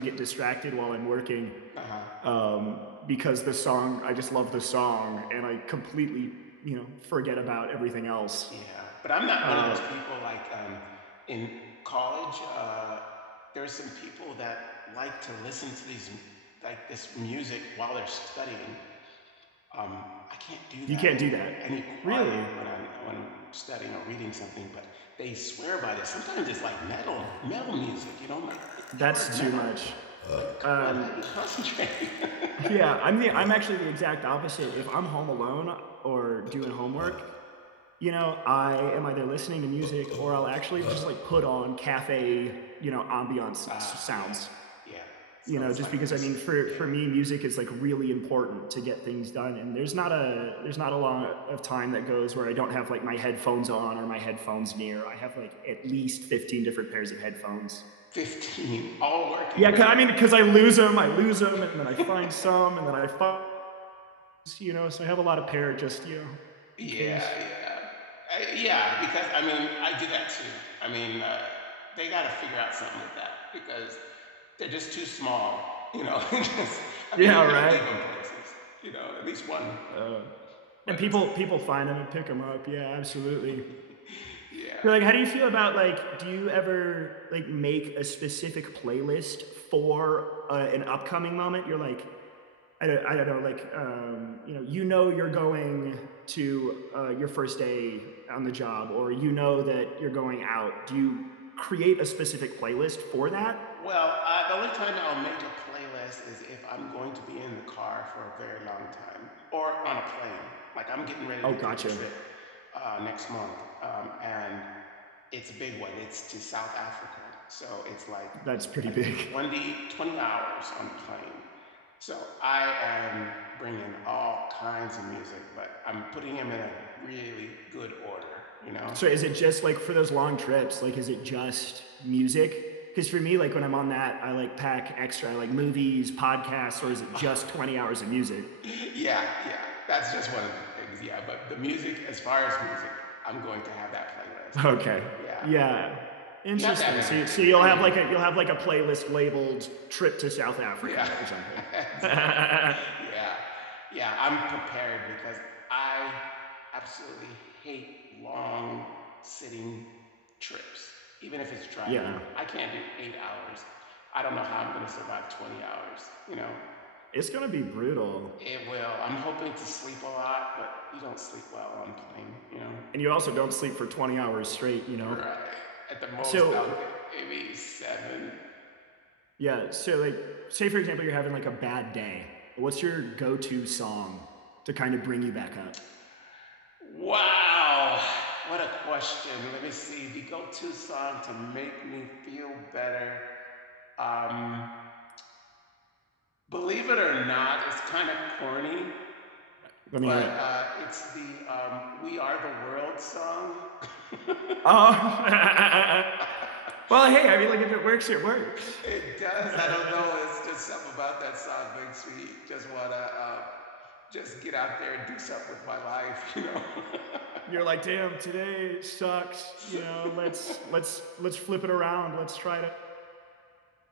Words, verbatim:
get distracted while I'm working, uh-huh. um, because the song, I just love the song, and I completely, you know, forget about everything else. Yeah, but I'm not one uh, of those people. Like um, in college, uh, there are some people that like to listen to these, like this music while they're studying. Um, I can't do that. You can't do that. I need quiet really when I'm, when I'm studying or reading something, but they swear by this. Sometimes it's like metal, metal music, you know. That's too metal. much. Like, um, concentrate. yeah, I'm the I'm actually the exact opposite. If I'm home alone or doing homework, you know, I am either listening to music or I'll actually just like put on cafe, you know, ambiance uh, sounds. Yeah. You know, just like because I mean, for, for me, music is like really important to get things done, and there's not a there's not a lot of time that goes where I don't have like my headphones on or my headphones near. I have like at least fifteen different pairs of headphones. Fifteen, all working. Yeah, cause, I mean, because I lose them, I lose them, and then I find some, and then I find, you know, so I have a lot of pair just, you know. Yeah, yeah, I, yeah. Because I mean, I do that too. I mean, uh, they got to figure out something with that because they're just too small, you know. just, I mean, yeah, right. Leave them places, you know, at least one. Uh, and people people find them and pick them up. Yeah, absolutely. Yeah. So, like, how do you feel about like? Do you ever like make a specific playlist for uh, an upcoming moment? You're like, I don't, I don't know, like, um, you know, you know, you're going to uh, your first day on the job, or you know that you're going out. Do you create a specific playlist for that? Well, uh, the only time I'll make a playlist is if I'm going to be in the car for a very long time, or on a plane. Like I'm getting ready to oh, gotcha. take a trip uh, next month, um, and it's a big one. It's to South Africa, so it's like that's pretty like big. twenty, twenty hours on the plane. So I am bringing all kinds of music, but I'm putting them in a really good order. You know. So is it just like for those long trips? Like, is it just music? Because for me, like when I'm on that, I like pack extra, I like movies, podcasts, or is it just twenty hours of music? Yeah, yeah, that's just one of the things. Yeah, but the music, as far as music, I'm going to have that playlist. Okay. Yeah. Yeah. Interesting. So, you, so you'll have like a you'll have like a playlist labeled "Trip to South Africa" yeah. or something. yeah, yeah. I'm prepared because I absolutely hate long sitting trips. Even if it's driving, yeah. I can't do eight hours. I don't know how I'm going to survive twenty hours, you know? It's going to be brutal. It will. I'm hoping to sleep a lot, but you don't sleep well on a plane, you know? And you also don't sleep for twenty hours straight, you know? Right. At the most, so, I'll get maybe seven. Yeah, so like, say for example, you're having like a bad day. What's your go-to song to kind of bring you back up? Wow. What a question. Let me see. The go-to song to make me feel better. Um, believe it or not, it's kind of corny. Let me but uh, it's the um, "We Are the World" song. oh. Well, hey, I mean, like if it works, it works. It does. I don't know. It's just something about that song makes me just wanna uh, just get out there and do something with my life, you know. You're like, damn, today sucks. You know, let's let's let's flip it around. Let's try to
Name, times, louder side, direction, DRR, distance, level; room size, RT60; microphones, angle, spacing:
voice 1, 0.0-1.5 2.2-6.3 6.6-8.5 9.4-9.8 20.9-21.5 22.0-22.5 28.9-29.9 30.6-31.1 32.7-37.2 38.0-44.5 45.5-57.8 59.6-63.5 64.5-66.4 66.9-67.3 77.2-77.8 79.9-80.3 80.9-83.6 84.8-89.4 89.7-92.0 92.8-96.0 96.3-101.2 101.6-103.6 111.4-112.0 118.4-119.3 129.0-132.6 133.0-138.5 144.5-145.1 145.4-146.0 146.4-151.6 152.0-152.8 161.9-162.2 167.1-168.3 172.9-175.2 176.2-176.8 179.4-180.2 180.5-182.3 182.6-184.2 184.7-185.7 199.6-200.3 204.6-206.1 206.9-208.8 209.4-210.1 217.5-222.7, right 7 dB, 70° right, 11 dB, 0.3 m, -27 dB
voice 2, 1.7-2.1 8.5-11.0 11.3-11.5 11.8-13.0 13.5-14.6 14.9-16.2 16.6-18.8 19.1-19.2 19.7-21.3 21.6-28.6 29.1-29.7 30.4-30.5 30.8-32.7 43.7-44.4 44.9-45.2 45.6-46.3 46.7-46.9 58.1-59.9 62.0-62.3 66.8-67.9 68.2-71.6 71.9-74.3 74.6-75.6 75.9-78.5 78.8-79.8 80.9-81.1 83.1-83.2 84.1-84.9 103.8-111.6 111.9-112.1 112.4-114.6 115.3-118.3 118.9-119.0 119.3-129.0 136.8-137.5 138.6-142.9 143.2-144.6 145.2-145.5 146.6-147.9 150.8-155.4 155.7-156.2 156.7-158.9 159.2-159.8 160.4-160.9 161.2-166.6 168.4-172.8 175.0-178.3 186.0-193.2 194.0-194.7 196.5-198.9 200.0-204.6 206.2-206.3 206.7-207.2 208.6-213.4 214.1-217.4 219.6-219.9 220.2-220.6, left 3 dB, 25° left, 3 dB, 0.5 m, -33 dB
Burping eructation, 26.7-26.8 27.2-27.4 28.0-28.1 28.5-29.2 29.8-29.9 30.2-30.6 31.2-32.2 32.9-33.0 33.3-33.9 34.6-34.9 36.5-37.4 38.2-38.3 38.7-38.8 39.8-41.1, left 5 dB, 85° left, 0.5 m, -38 dB
7.4 x 3.5 x 6.1 m, 2.4 s
head